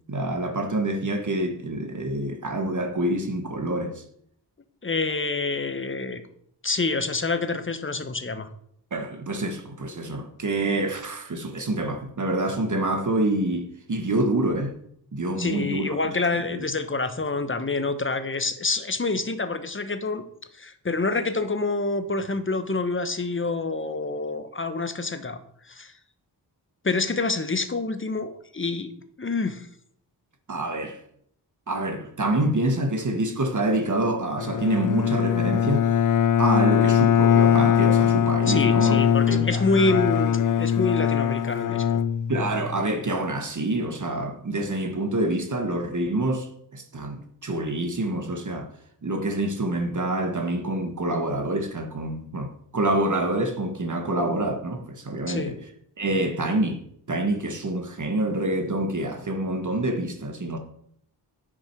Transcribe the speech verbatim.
La, la parte donde decía que eh, algo de arcoíris sin colores. Eh, sí, o sea, sé a la que te refieres, pero no sé cómo se llama. Bueno, pues eso, pues eso. Que uf, es, un- es un temazo. La verdad es un temazo y, y dio duro, ¿eh? Dio Sí, muy duro. igual que la de Desde el Corazón, también otra, que es, es, es muy distinta, porque es reggaetón, pero no es reggaetón como, por ejemplo, Tú no vivas así o algunas que has sacado. Pero es que te vas al disco último y... mm, A ver, a ver, también piensa que ese disco está dedicado a, o sea, tiene mucha referencia a lo que supo, a que, o sea, su país, sí, sí, ¿no? porque es, es muy, mm, es muy latinoamericano el disco. Claro, a ver, que aún así, o sea, desde mi punto de vista, los ritmos están chulísimos, o sea, lo que es el instrumental, también con colaboradores, que, con, bueno, colaboradores con quien ha colaborado, ¿no? Pues Sí. obviamente, eh, Tiny, Tiny, que es un genio del reggaetón, que hace un montón de pistas y no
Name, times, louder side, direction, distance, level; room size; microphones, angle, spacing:
voice 1, 0.1-4.0 8.9-14.7 15.1-16.1 16.5-16.6 30.5-31.0 31.7-36.0 36.4-39.0 39.3-40.0 42.3-46.5 46.7-48.7 49.0-55.6 56.0-56.8 57.1-60.6, right 1 dB, 45° right, 1.4 m, -27 dB
voice 2, 4.8-6.2 6.6-8.5 15.4-20.2 20.6-25.4 25.7-25.9 26.8-28.9 29.2-29.7 38.5-42.0 55.2-55.6, left 3 dB, 30° left, 1.0 m, -27 dB
Bowed string instrument, 34.4-42.8, left 9 dB, 50° left, 0.5 m, -21 dB
9.9 x 6.3 x 4.5 m
wide cardioid pair, 70°, 41 cm